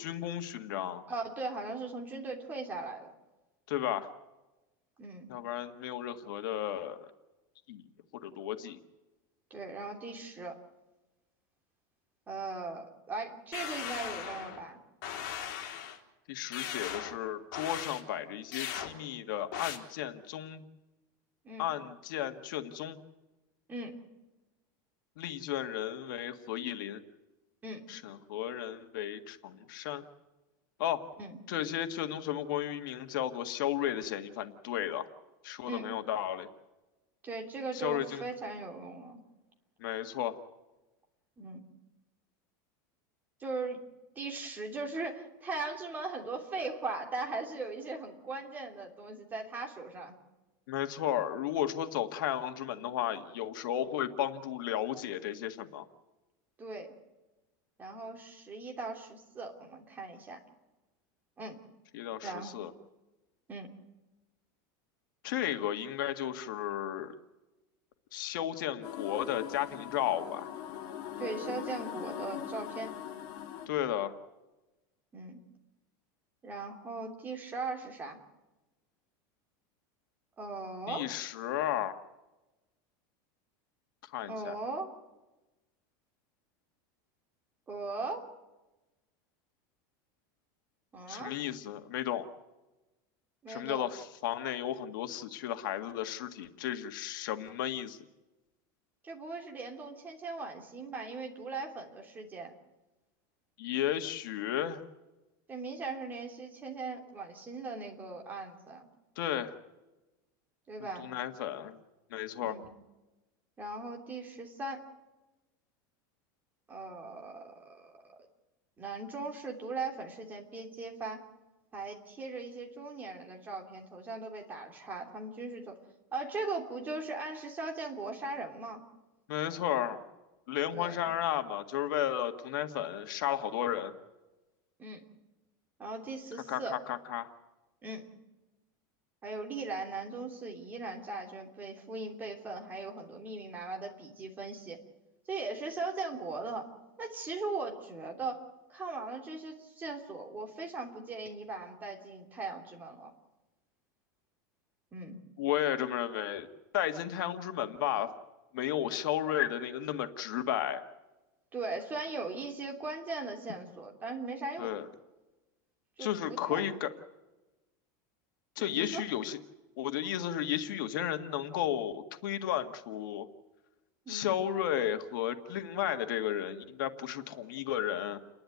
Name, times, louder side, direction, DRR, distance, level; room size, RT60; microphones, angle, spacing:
voice 1, 0.0-1.0 3.7-4.1 5.3-7.0 7.7-7.8 8.2-8.8 16.3-20.6 21.6-23.0 25.2-27.0 27.9-30.0 30.8-31.0 31.5-35.1 35.4-36.5 37.7-38.2 39.8-40.4 50.7-55.9 61.9-62.7 65.2-67.1 68.1-70.5 73.7-74.2 80.9-82.0 84.1-84.6 91.1-92.3 93.5-98.0 103.6-104.8 109.2-109.5 111.0-111.8 112.1-112.6 129.3-130.0 130.5-133.9 136.5-137.3 155.4-156.5 156.7-158.1 158.5-160.8 164.6-164.9 166.0-166.9 168.6-169.4 169.8-173.3 174.1-178.2, left 11 dB, 85° left, 7 dB, 1.8 m, -33 dB
voice 2, 1.1-3.1 5.0-5.3 9.5-10.5 12.3-14.8 21.4-21.7 23.7-23.9 27.6-27.8 31.2-31.4 35.6-35.9 37.2-39.2 41.4-41.6 43.4-43.8 44.1-50.1 56.6-56.9 57.8-60.4 61.4-61.6 62.2-62.5 63.5-63.7 71.2-72.9 75.1-75.4 76.4-78.2 80.4-81.1 84.3-84.9 87.7-88.3 90.9-91.3 93.4-93.9 99.0-102.5 105.5-108.9 110.7-111.1 112.4-112.7 113.6-114.8 116.7-118.1 118.8-121.2 121.7-125.8 126.1-128.8 130.7-131.1 134.8-135.0 135.8-136.8 137.8-138.1 139.2-144.8 145.3-146.7 147.0-148.4 148.7-153.1 154.9-155.2 161.5-164.7 166.0-166.6 168.6-169.0 174.1-174.3, right 3 dB, 15° right, 2 dB, 3.0 m, -39 dB
sound 1, 13.5-14.6 15.0-16.0 16.5-17.2 17.5-18.0 18.5-18.9 19.5-19.8, left 9 dB, 65° left, 3.5 m, -38 dB
sound 2, 68.8-73.7, left 10 dB, 45° left, 2.9 m, -41 dB
30.0 x 11.5 x 9.4 m, 1.1 s
supercardioid pair, 165°, 11 cm